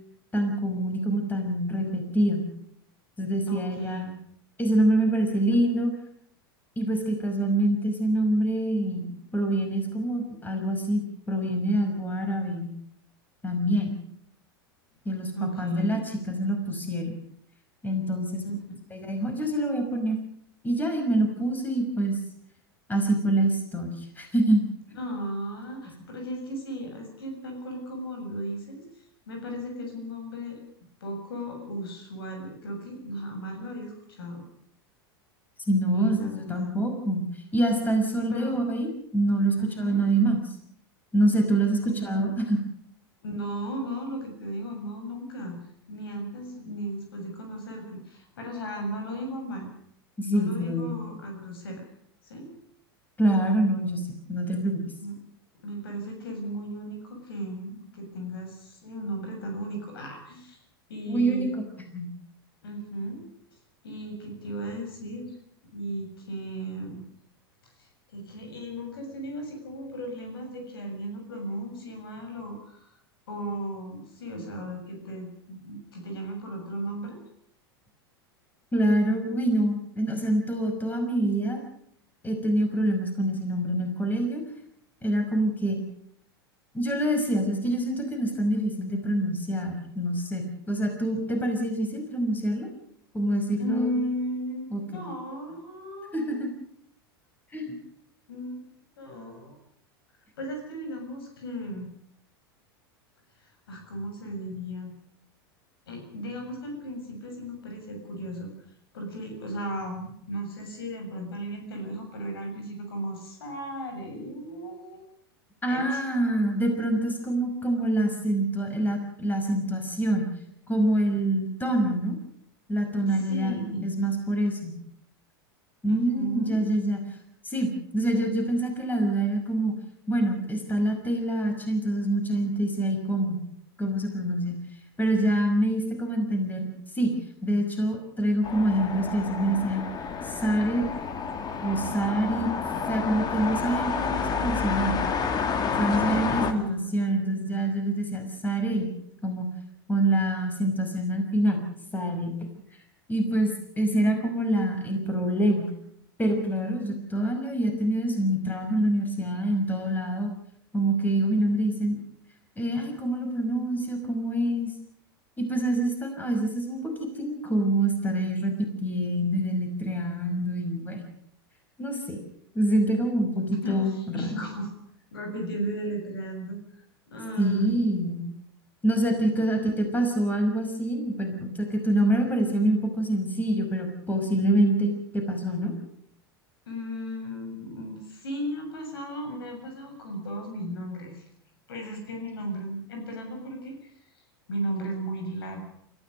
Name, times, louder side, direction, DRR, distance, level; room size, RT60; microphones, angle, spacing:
voice 1, 0.3-2.5 3.2-4.0 4.6-5.9 6.8-12.7 13.4-14.0 15.1-16.0 16.3-17.1 17.8-18.4 18.9-20.2 20.6-22.2 22.9-24.6 35.7-37.3 37.5-40.6 41.1-42.6 50.2-51.0 53.2-54.8 61.1-61.5 61.8-62.1 78.7-81.6 82.2-84.4 85.0-85.8 86.7-92.7 93.1-94.0 94.7-95.0 96.1-96.5 97.5-97.8 115.6-120.3 120.7-122.2 122.7-124.7 125.8-127.0 127.4-129.7 130.1-133.4 133.8-134.6 135.0-137.1 137.4-139.8 140.2-140.8 141.6-142.5 142.9-145.0 145.8-148.9 149.2-149.5 149.9-152.4 153.1-155.7 156.2-160.3 160.7-162.0 162.6-164.7 165.4-171.0 171.8-172.2 172.5-174.3 177.4-178.2 178.8-185.8, right 1 dB, 15° left, 5 dB, 5.7 m, -26 dB
voice 2, 3.5-4.2 15.3-16.0 18.4-18.6 24.9-28.8 29.3-30.6 31.0-34.4 35.9-36.7 38.2-38.6 39.6-40.0 41.9-42.0 43.2-45.6 45.9-49.7 50.2-51.9 52.2-52.5 55.0-55.1 55.6-60.6 60.9-61.6 62.6-63.2 63.8-65.3 65.7-67.0 67.8-72.9 73.3-77.2 93.6-96.3 98.3-99.6 100.4-101.9 103.7-104.9 105.9-108.5 108.9-115.0 115.7-116.1 121.1-121.2 123.0-123.9 125.9-126.6 146.5-147.4 173.4-174.7 175.1-176.6 177.1-177.8 179.3-179.4 182.2-182.3 186.7-191.2 191.7-193.8 194.5-195.6, right 1 dB, 75° left, 3 dB, 7.1 m, -35 dB
sound 1, 138.4-146.5, left 6 dB, 35° left, 2.5 m, -29 dB
28.5 x 15.0 x 6.6 m, 0.67 s
hypercardioid pair, 90°, 12 cm